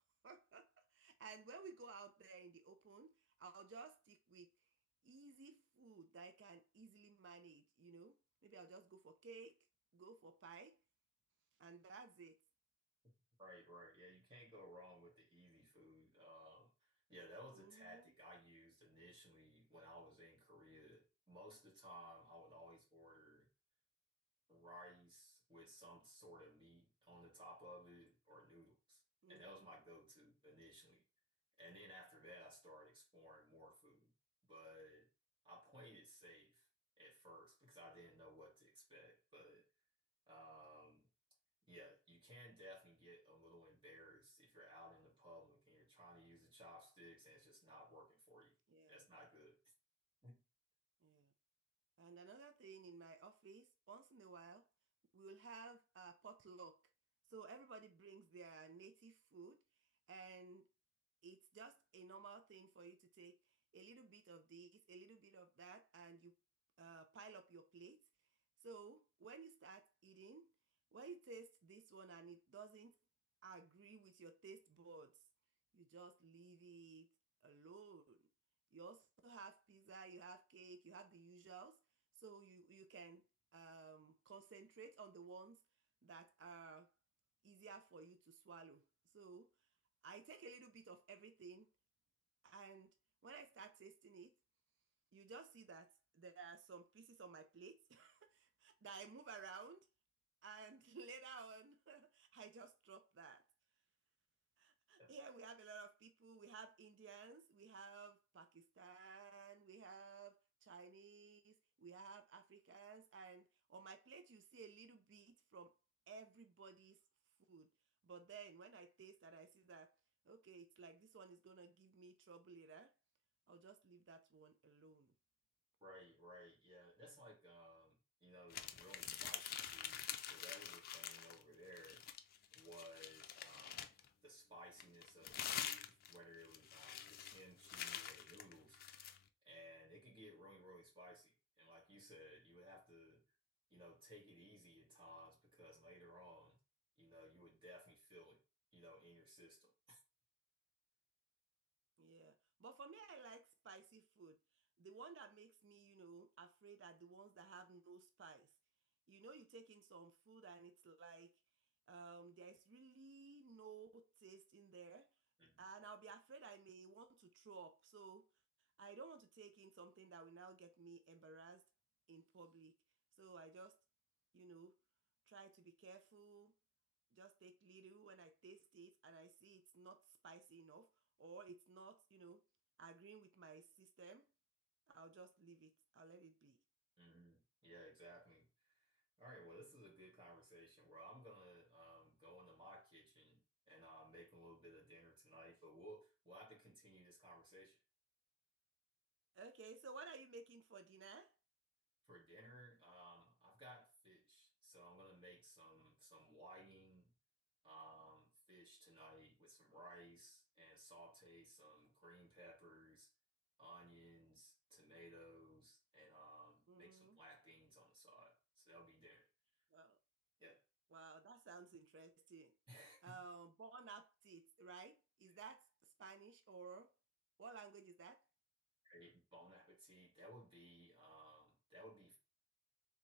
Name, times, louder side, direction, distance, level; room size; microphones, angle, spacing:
voice 1, 0.2-0.7 0.9-3.1 3.4-4.5 5.0-8.2 8.4-9.6 9.9-10.8 11.6-12.4 17.6-18.1 29.2-29.6 48.7-48.9 51.0-51.3 52.0-54.6 55.1-56.8 57.3-59.6 60.1-60.6 61.2-63.4 63.7-66.3 66.8-68.0 68.6-70.5 70.9-72.9 73.4-75.2 75.7-77.1 77.4-78.3 78.7-81.8 82.2-83.2 83.5-85.6 86.0-86.9 87.4-88.8 89.1-89.5 90.0-91.7 92.4-92.9 93.2-94.3 95.1-99.9 100.4-103.4 104.6-110.4 110.6-115.8 116.1-117.0 117.5-117.7 118.0-119.9 120.3-122.9 123.5-125.1 152.0-154.4 154.8-158.5 159.1-161.3 161.9-165.1 165.6-168.2 168.8-171.6 172.1-172.7 173.2-173.8 174.3-174.8 175.3-176.5 177.1-180.9 181.2-182.4 182.8-184.3 184.9-186.6 199.3-201.3 216.7-217.2 219.7-220.0 220.9-222.5 223.0-225.7 226.0-226.9 227.4-228.2, right 4 dB, 85° right, 0.5 m, -57 dB
voice 2, 13.4-23.5 24.5-29.0 29.3-31.0 31.6-34.1 34.5-35.1 35.4-36.7 37.0-39.7 40.3-41.1 41.7-48.6 48.9-49.6 50.2-50.4 105.0-105.1 125.8-132.0 132.5-133.9 134.2-138.8 139.4-143.2 143.7-146.6 147.0-148.4 148.7-150.0 165.4-165.6 187.0-193.4 193.7-197.8 202.0-207.1 207.6-213.1 213.6-219.3 220.4-220.6 222.7-223.2 228.8-232.2, equal, 30° right, 2.1 m, -60 dB
paper crumble, 128.5-131.4 131.7-134.1 134.8-139.2, left 9 dB, 55° left, 0.5 m, -47 dB
4.0 x 3.5 x 3.2 m
head